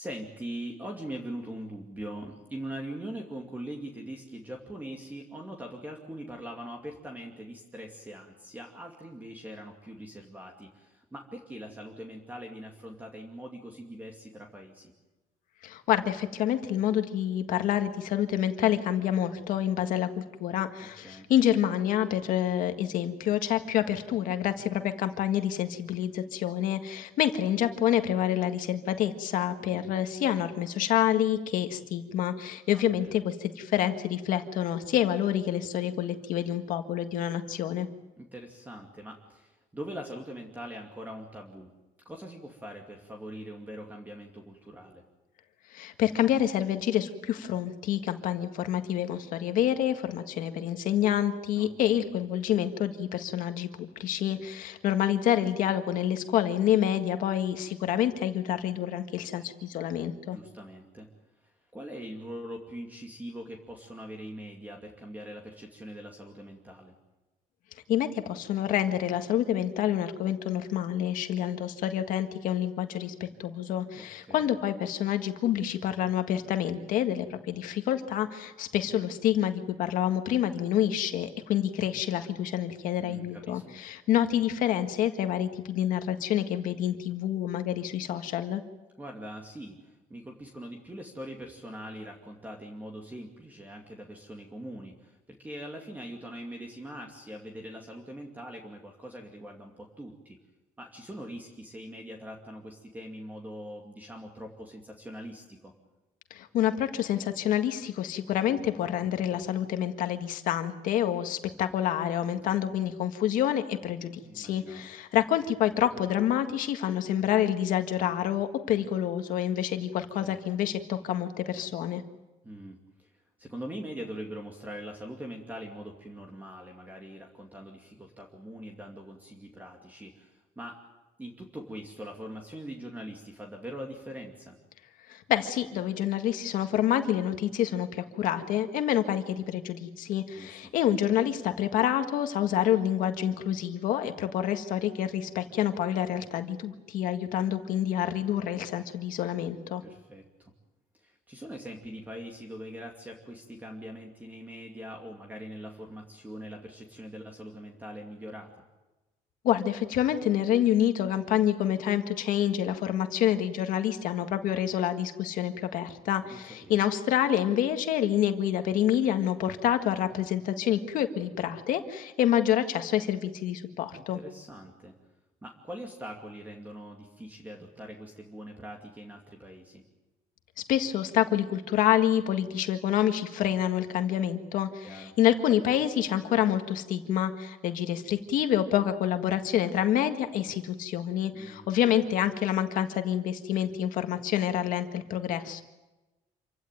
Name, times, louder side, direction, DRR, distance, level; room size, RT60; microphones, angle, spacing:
voice 1, 0.0-14.9 21.0-21.3 29.6-29.9 32.7-33.2 38.2-41.7 42.1-45.0 51.5-52.1 54.3-54.5 60.3-61.1 61.4-66.9 73.9-74.5 83.0-83.6 89.0-100.4 100.8-105.7 112.2-112.5 114.2-114.9 120.2-120.3 122.4-123.1 123.4-130.8 131.2-134.6 140.3-140.7 149.8-150.5 150.9-158.6 166.2-166.8 173.9-174.9 175.4-179.8 184.8-185.1 191.3-191.7, equal, 10° right, 2 dB, 2.6 m, -42 dB
voice 2, 15.6-37.9 45.7-60.4 67.9-88.6 106.3-122.0 135.1-149.8 159.4-174.2 180.7-195.6, left 11 dB, 80° left, 7 dB, 1.7 m, -27 dB
27.0 x 16.0 x 9.3 m, 1.1 s
cardioid pair, 135°, 14 cm